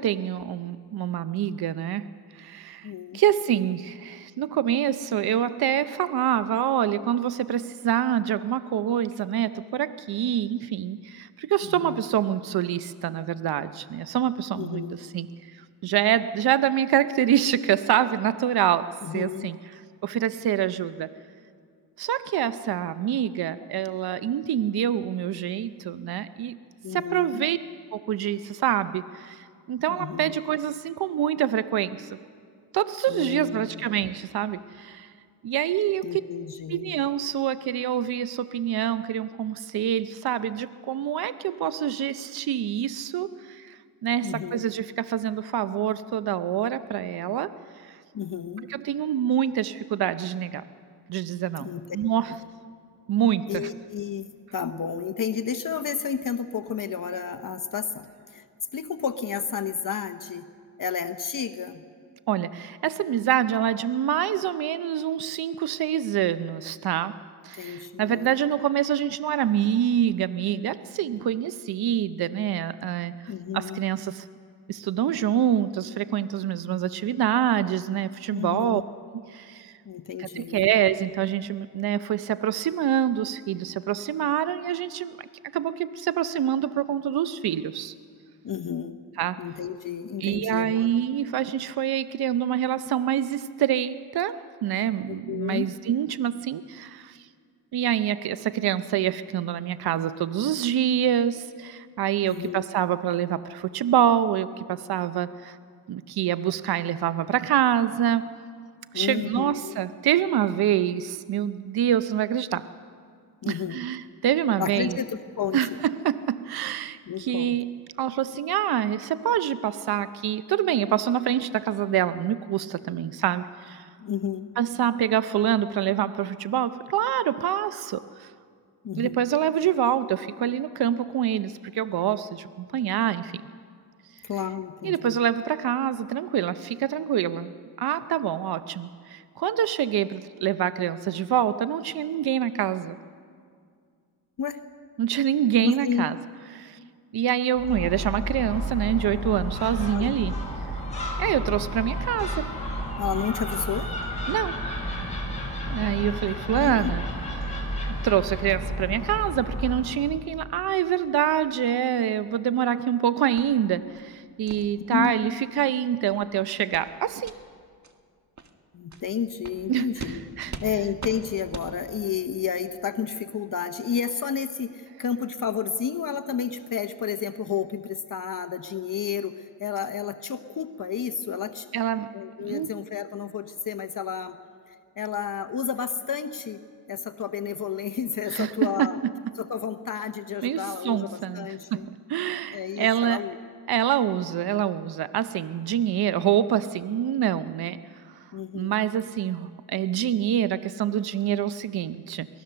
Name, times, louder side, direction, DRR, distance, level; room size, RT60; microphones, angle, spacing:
voice 1, 0.0-2.0 2.4-15.3 15.8-19.6 20.0-21.1 22.0-26.6 26.9-27.6 27.9-32.2 32.7-35.1 35.4-36.2 36.7-47.5 47.8-48.0 48.7-50.6 51.1-52.3 53.1-53.7 62.3-67.2 67.4-74.3 74.7-78.8 79.3-79.7 80.2-85.3 85.5-87.9 89.2-89.4 90.2-97.3 97.7-105.6 105.9-108.3 108.9-112.7 113.5-114.9 115.5-123.9 124.6-128.3 129.0-133.4 134.8-137.5 137.8-143.0 145.0-146.2 146.5-146.8 147.1-150.3 151.2-152.5 154.3-154.6 155.7-157.0 158.0-167.3 169.7-169.9 170.4-170.5 181.7-182.1 182.4-182.7 188.3-189.1 190.4-193.2 193.7-197.8 198.5-202.3, right 10 dB, 60° right, 13 dB, 0.7 m, -26 dB
voice 2, 2.8-3.2 11.6-12.0 14.5-15.1 19.0-19.5 26.8-27.5 29.9-30.3 33.1-33.8 36.0-36.9 44.2-44.6 48.1-48.6 51.6-51.8 52.3-52.4 53.5-58.4 58.7-60.4 60.8-61.8 67.6-68.3 73.3-73.8 78.3-78.8 79.8-80.7 88.4-89.0 89.4-90.9 95.1-95.7 102.2-102.6 108.9-109.8 113.4-113.8 114.6-115.8 117.1-117.6 124.0-124.5 128.8-129.2 134.2-135.1 144.4-144.6 145.6-146.0 149.9-150.1 153.0-153.9 156.5-156.9 164.9-165.1 168.7-170.2 170.6-181.7 182.1-184.4 184.7-186.6 186.9-189.0 189.3-191.9 192.5-193.4 198.3-198.8, left 8 dB, 50° left, 10 dB, 0.9 m, -31 dB
Gull seagull, 147.5-160.0, equal, 15° left, 7.4 m, -31 dB
sound 1, 163.4-163.5 163.9-164.1 164.5-164.6 165.0-165.1 165.6-165.7 166.1-166.3 166.7-166.9 167.2-167.4 167.8-167.9 168.4-168.5 168.9-169.0 169.4-169.6 170.0-170.2 170.5-170.7 171.0-171.2 171.5-171.7, right 4 dB, 40° right, 1.8 m, -39 dB
23.0 x 17.5 x 6.8 m, 2.2 s
cardioid pair, 70°, 43 cm